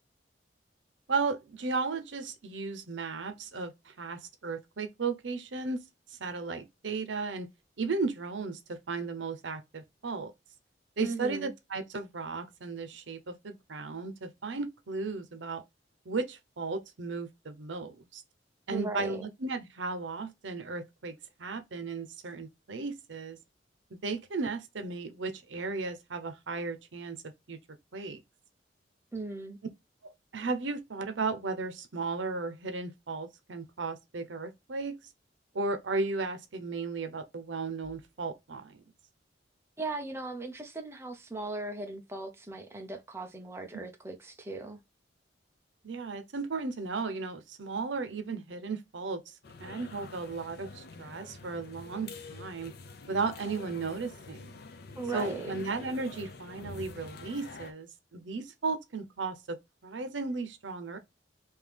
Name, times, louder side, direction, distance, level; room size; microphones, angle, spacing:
voice 1, 1.1-5.8 6.1-7.5 7.8-10.3 11.0-15.6 16.1-18.2 18.7-23.4 23.9-27.6 27.9-28.2 30.0-35.0 35.5-38.8 45.8-49.3 49.6-52.7 53.1-54.5 55.1-59.6 59.8-61.0, right 4 dB, 85° right, 0.7 m, -35 dB
voice 2, 11.0-11.5 18.7-19.2 29.1-29.6 39.8-44.8 55.0-55.5, right 2 dB, 15° right, 0.6 m, -38 dB
sound 1, 49.4-57.7, left 3 dB, 60° left, 0.6 m, -47 dB
3.6 x 2.8 x 3.4 m
head